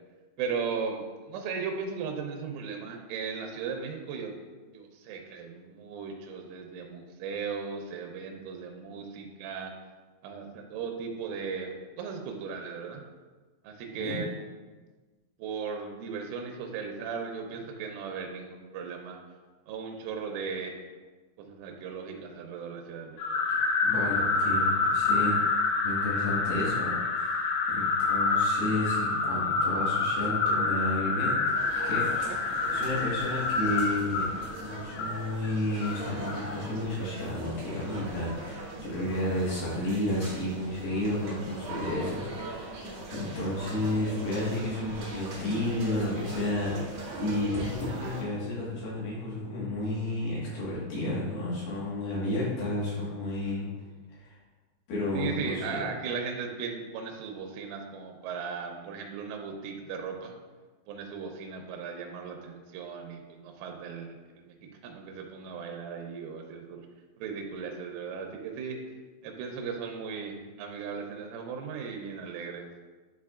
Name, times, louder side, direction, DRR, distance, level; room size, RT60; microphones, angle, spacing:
voice 1, 0.4-4.4 4.7-9.7 10.2-13.0 13.6-14.4 15.4-19.2 19.7-20.8 21.4-23.2 23.6-23.7 32.3-32.4 32.7-32.8 55.1-60.3 60.9-64.6 64.8-66.9 67.2-68.8 69.2-72.7, right 5 dB, 90° right, 3 dB, 3.3 m, -37 dB
sound 1, 23.2-36.6, left 3 dB, 85° left, 3.2 m, -28 dB
voice 2, 23.5-25.4 25.8-32.1 32.3-34.3 34.6-53.7 54.2-54.4 54.9-55.6, left 1 dB, 60° left, -6 dB, 2.8 m, -32 dB
sound 2, 31.6-48.2, right 2 dB, 75° right, 1.5 m, -40 dB
10.5 x 4.9 x 2.4 m, 1.3 s
omnidirectional pair, 5.6 m